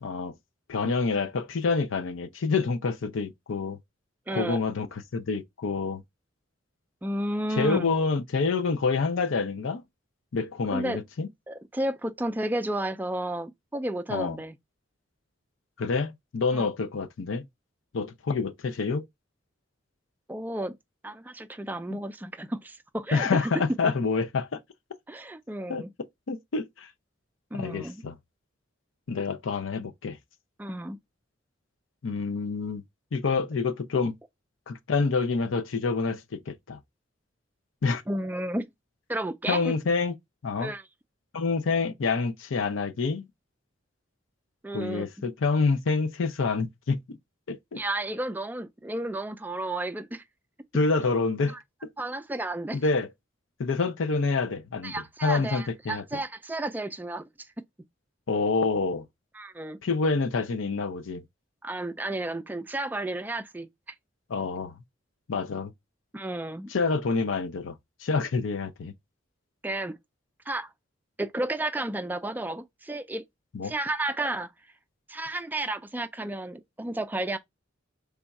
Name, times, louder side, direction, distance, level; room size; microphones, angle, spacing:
voice 1, 0.0-0.3 0.7-3.8 4.3-6.0 7.5-9.8 10.3-11.3 14.1-14.4 15.8-17.4 17.9-19.0 21.9-22.0 23.1-24.6 25.7-25.8 26.3-26.9 27.5-28.2 29.1-30.2 32.0-32.8 33.1-34.1 34.7-36.8 37.8-38.0 39.5-40.1 40.4-40.7 41.3-43.3 44.7-47.2 47.5-47.8 50.7-51.6 52.7-53.1 53.6-54.9 55.2-56.0 58.3-59.0 59.8-61.2 64.3-64.7 65.3-65.7 66.7-67.7 68.0-68.9 73.5-73.7, left 4 dB, 80° left, 0.5 m, -27 dB
voice 2, 4.3-4.6 7.0-7.9 10.7-11.0 11.5-14.5 16.5-16.7 20.3-20.7 21.0-23.5 23.8-23.9 25.1-25.9 27.5-28.0 30.6-31.0 38.1-38.7 39.1-39.7 40.6-40.8 44.6-45.1 47.7-50.2 51.5-51.6 52.0-52.8 54.8-57.5 59.4-59.8 61.6-63.7 66.1-66.7 69.6-70.0 70.5-70.7 71.2-73.2 73.6-74.5 75.1-77.4, right 1 dB, 10° right, 0.3 m, -32 dB
3.4 x 2.3 x 4.0 m
head